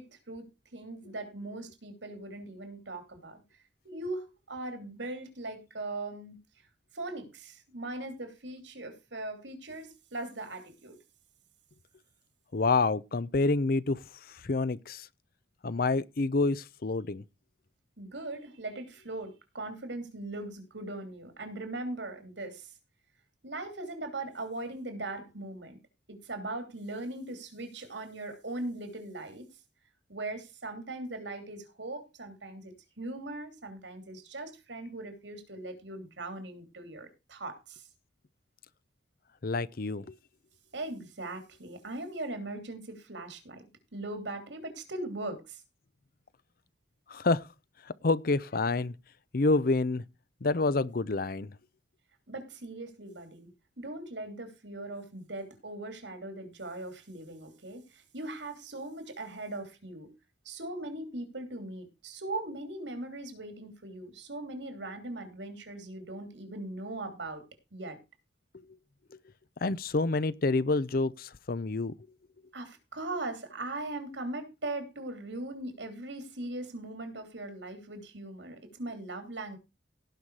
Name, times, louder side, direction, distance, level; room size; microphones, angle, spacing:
voice 1, 0.0-3.4 3.8-6.4 6.9-11.0 18.0-22.7 23.4-25.8 26.1-29.5 30.1-37.9 40.7-45.6 52.3-60.1 60.4-67.4 67.7-68.0 72.5-79.6, right 2 dB, 90° right, 3.0 m, -40 dB
voice 2, 12.5-14.0 14.4-15.1 15.6-17.2 39.4-40.2 47.1-47.4 48.0-48.9 49.3-50.0 50.4-51.5 69.6-71.9, left 3 dB, 55° left, 0.6 m, -28 dB
17.5 x 5.8 x 4.8 m
head